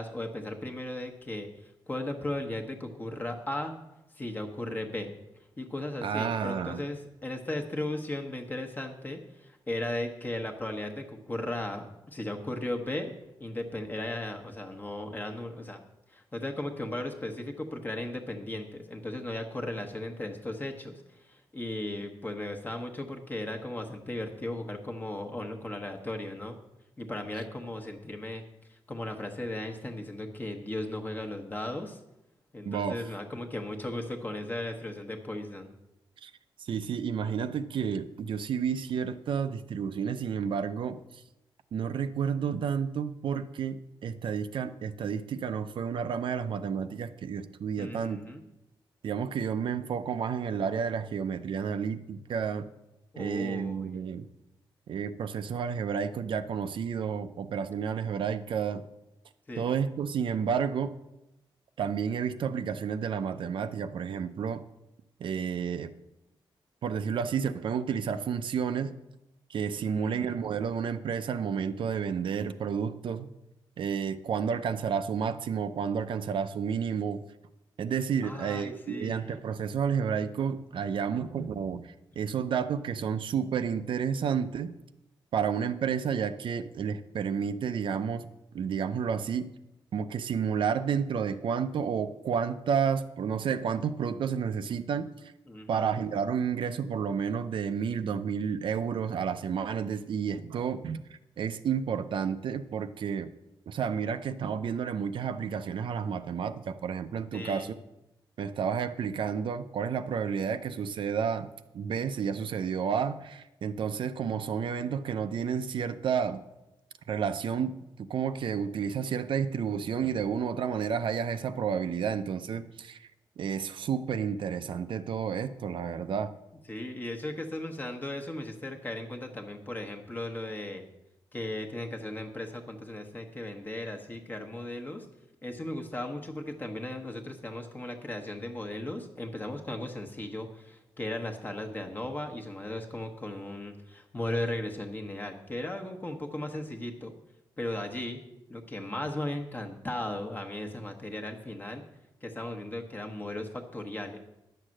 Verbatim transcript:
o de pensar primero de que cuál es la probabilidad de que ocurra A si ya ocurre B y cosas así. Pero Ah, entonces, en esta distribución lo interesante era de que la probabilidad de que ocurra A si ya ocurrió B independ- era, o sea, no era nul- o sea, no tenía como que un valor específico porque eran independientes, entonces no había correlación entre estos hechos. Y pues me gustaba mucho porque era como bastante divertido jugar como on- con lo aleatorio, ¿no? Y para mí era como sentirme como la frase de Einstein diciendo que Dios no juega a los dados. Entonces me bof. da como que mucho gusto con esa distribución de Poisson. Sí, sí, imagínate que yo sí vi ciertas distribuciones, sin embargo, no recuerdo tanto porque estadística, estadística no fue una rama de las matemáticas que yo estudié tanto. Ujú. Digamos que yo me enfoco más en el área de la geometría analítica, Uy. eh, eh, procesos algebraicos ya conocidos, operaciones algebraicas, todo Sí. esto. Sin embargo, también he visto aplicaciones de la matemática, por ejemplo, eh, por decirlo así, se pueden utilizar funciones que simulen el Ujú. modelo de una empresa al momento de vender productos, eh, cuándo alcanzará su máximo, cuándo alcanzará su mínimo. Es decir, Ay, eh, mediante sí. procesos algebraicos hallamos como esos datos que son súper interesantes para una empresa, ya que les permite, digamos, digámoslo así, como que simular dentro de cuánto o cuántas, no sé, cuántos productos se necesitan para Ujú. generar un ingreso por lo menos de mil, dos mil euros a la semana. Es dec- Y esto es importante porque, o sea, mira que estamos viéndole muchas aplicaciones a las matemáticas. Por ejemplo, en tu caso, Sí. me estabas explicando cuál es la probabilidad de que suceda B si ya sucedió A. Entonces, como son eventos que no tienen cierta relación, tú como que utilizas cierta distribución y de una u otra manera hallas esa probabilidad. Entonces, es súper interesante todo esto, la verdad. Sí, y de hecho que estás mencionando eso me hiciste caer en cuenta también, por ejemplo, lo de que tienen que hacer una empresa, cuántas unidades tienen que vender, así, crear modelos. Eso me gustaba mucho porque también a- nosotros teníamos como la creación de modelos. Empezamos con algo sencillo, que eran las tablas de ANOVA y sumarlas como con un modelo de regresión lineal, que era algo como un poco más sencillito. Pero de allí, lo que más me había encantado a mí de esa materia era al final, que estábamos viendo que eran modelos factoriales.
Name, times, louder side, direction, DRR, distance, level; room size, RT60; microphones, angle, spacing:
voice 1, 0.0-3.7 4.1-5.1 5.6-13.1 13.4-15.8 16.1-26.6 27.0-28.4 28.7-32.0 32.5-35.7 47.8-48.5 53.1-54.0 59.5-59.7 69.8-70.4 78.2-79.4 82.3-82.4 95.5-96.0 107.3-107.7 126.7-130.9 131.3-135.1 135.4-147.1 147.6-148.2 148.5-151.8 152.2-154.2, left 1 dB, 20° left, 4 dB, 1.1 m, -36 dB
voice 2, 6.0-6.8 32.7-33.0 36.2-36.3 36.6-41.0 41.7-48.2 49.0-52.7 53.2-54.3 54.9-58.8 59.6-60.9 61.8-64.6 65.2-65.9 66.8-68.9 69.5-73.3 73.8-77.2 77.8-84.7 85.3-88.3 88.5-89.5 89.9-95.1 95.7-101.0 101.4-103.3 103.7-107.8 108.4-111.5 111.7-116.4 117.1-123.1 123.4-126.3, right 7 dB, 70° right, 10 dB, 0.6 m, -31 dB
11.0 x 6.5 x 7.5 m, 0.93 s
wide cardioid pair, 180°, 9 cm